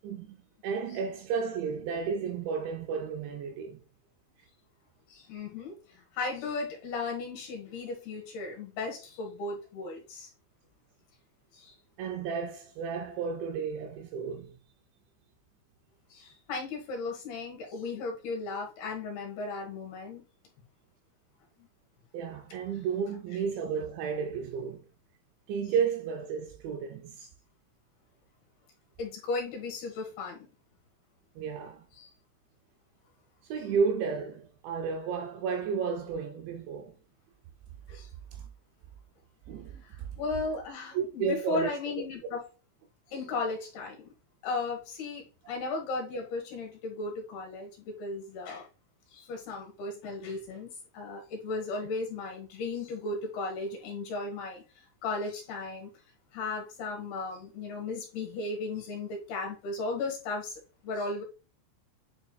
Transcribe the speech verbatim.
and extra safe, that is important for humanity. Mhm. Hybrid learning should be the future, best for both worlds. And that's wrap for today episode. Thank you for listening. We hope you loved and remember our moment. Yeah, and don't miss our third episode, teachers versus students. It's going to be super fun. Yeah. So you tell Ara what, what you was doing before. Well, Your before college I mean in a days. prof- in college time. Uh, see, I never got the opportunity to go to college because uh, for some personal reasons, uh, it was always my dream to go to college, enjoy my college time, have some um, you know misbehavings in the campus. All those stuffs were all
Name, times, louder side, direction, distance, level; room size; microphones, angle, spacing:
voice 1, 0.0-0.4 0.6-3.8 12.0-14.5 22.1-24.8 25.5-27.3 31.4-31.9 33.4-37.0 38.3-38.4 39.5-40.1 40.9-42.0, right 6 dB, 85° right, 2.6 m, -32 dB
voice 2, 5.1-10.3 11.5-11.7 16.1-20.3 21.6-21.7 27.2-27.3 29.0-30.5 32.0-32.1 37.9-38.1 39.8-42.5 43.1-44.1 44.4-48.7 49.1-55.9 56.3-61.2, left 3 dB, 65° left, 2.9 m, -36 dB
9.5 x 4.2 x 2.3 m
omnidirectional pair, 5.9 m